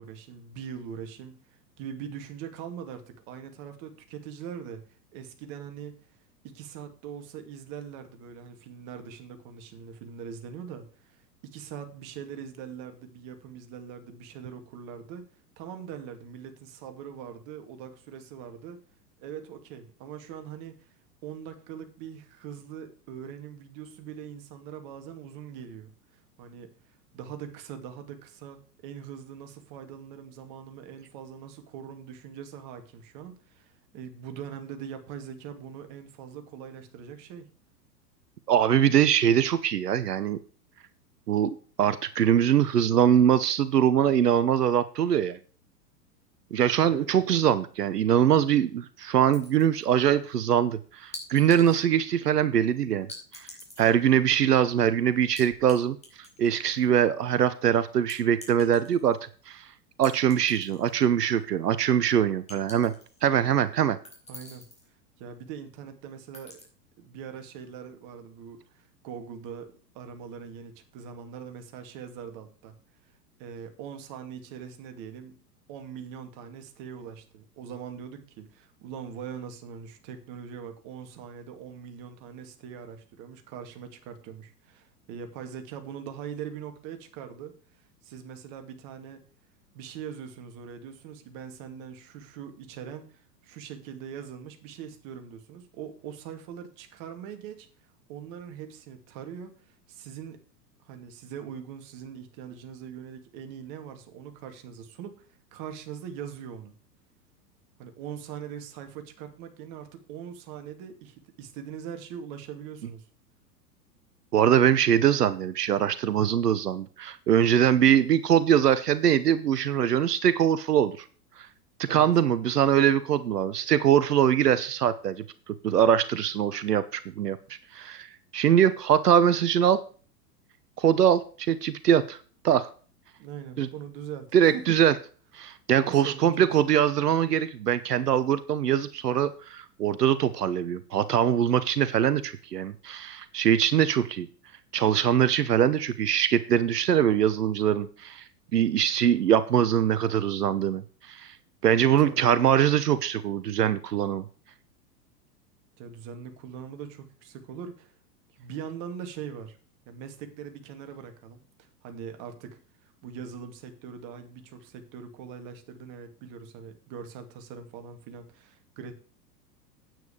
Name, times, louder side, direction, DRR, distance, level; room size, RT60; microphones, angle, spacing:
voice 1, 0.0-4.8 5.1-6.0 6.4-15.3 15.6-18.8 19.2-20.9 21.2-25.9 26.4-26.7 27.1-37.5 46.8-47.1 64.3-64.7 65.2-66.6 67.0-72.7 73.4-75.4 75.7-87.5 88.0-89.3 89.7-97.7 98.1-100.4 100.8-106.7 107.8-113.1 121.9-122.1 133.2-134.8 135.9-136.5 152.0-152.6 155.8-157.9 158.4-159.6 159.9-168.9, right 8 dB, 40° right, 6 dB, 2.4 m, -42 dB
voice 2, 38.5-40.4 41.3-45.4 46.5-53.1 53.3-53.5 53.8-59.2 59.5-59.7 60.0-62.9 63.2-64.0 114.3-121.0 121.4-121.5 121.9-127.4 127.7-129.8 130.8-132.2 132.4-132.7 133.6-133.7 134.3-134.9 135.3-144.3 144.7-148.2 148.5-151.4 151.6-154.3, right 9 dB, 70° right, 14 dB, 0.9 m, -23 dB
sound 1, 49.3-49.9 51.1-51.8 53.1-53.9 55.4-55.8 56.0-56.9 58.1-59.2 60.0-61.0 61.4-61.5 62.5-63.2 64.0-64.9 66.3-66.6, left 2 dB, 15° left, 4.4 m, -46 dB
9.3 x 9.2 x 5.0 m, 0.39 s
figure-of-eight pair, 100°, 49 cm